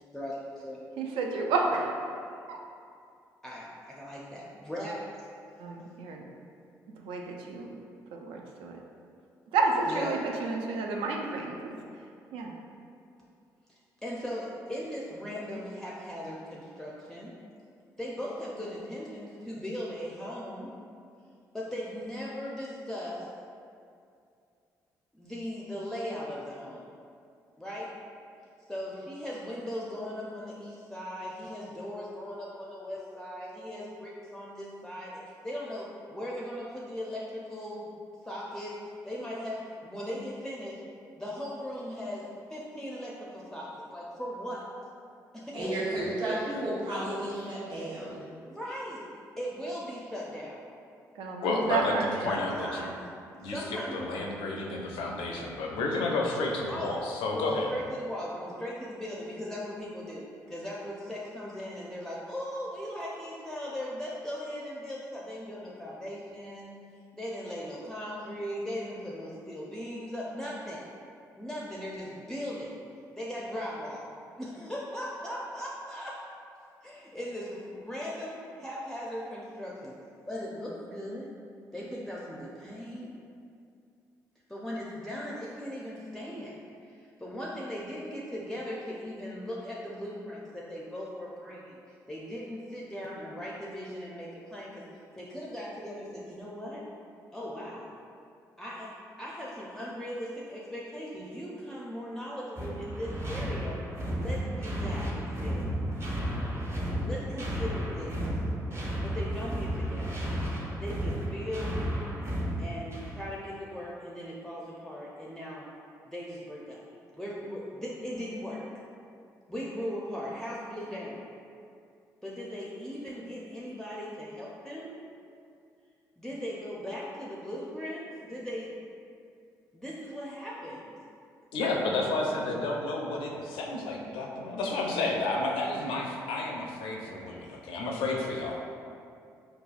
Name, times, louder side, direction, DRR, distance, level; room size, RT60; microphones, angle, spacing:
voice 1, 0.1-0.8 3.4-5.3 9.9-10.1 13.7-17.3 18.0-20.7 21.5-23.3 25.1-26.9 27.6-27.9 28.7-37.9 38.2-40.8 41.2-44.6 45.3-45.9 48.5-49.1 49.4-50.6 52.3-53.0 53.4-54.1 56.7-57.0 57.3-66.8 67.1-70.9 71.4-72.8 73.1-76.2 76.8-79.9 80.3-81.3 81.7-83.1 84.5-86.6 86.9-91.8 92.1-94.8 95.2-96.8 97.3-97.9 98.6-98.9 99.2-103.8 104.1-105.7 107.0-108.3 109.0-110.2 110.8-111.8 112.6-115.7 116.1-116.8 117.2-118.7 119.5-121.2 122.2-124.9 126.2-128.7 129.7-130.9 137.3-137.4, equal, 5° left, -5 dB, 0.5 m, -38 dB
voice 2, 1.0-2.1 2.5-2.6 5.6-6.2 7.0-7.8 8.1-8.8 9.5-11.8 12.3-12.6 51.1-52.3, right 3 dB, 75° right, 1 dB, 0.4 m, -31 dB
voice 3, 45.5-48.2, right 1 dB, 55° right, -9 dB, 1.0 m, -32 dB
voice 4, 51.4-52.0 52.2-52.9 53.4-57.7 131.5-138.6, left 2 dB, 75° left, 0 dB, 0.4 m, -31 dB
sound 1, 102.6-113.3, equal, 30° right, 0.7 m, -33 dB
3.9 x 2.3 x 2.4 m, 2.4 s
hypercardioid pair, 50°, 9 cm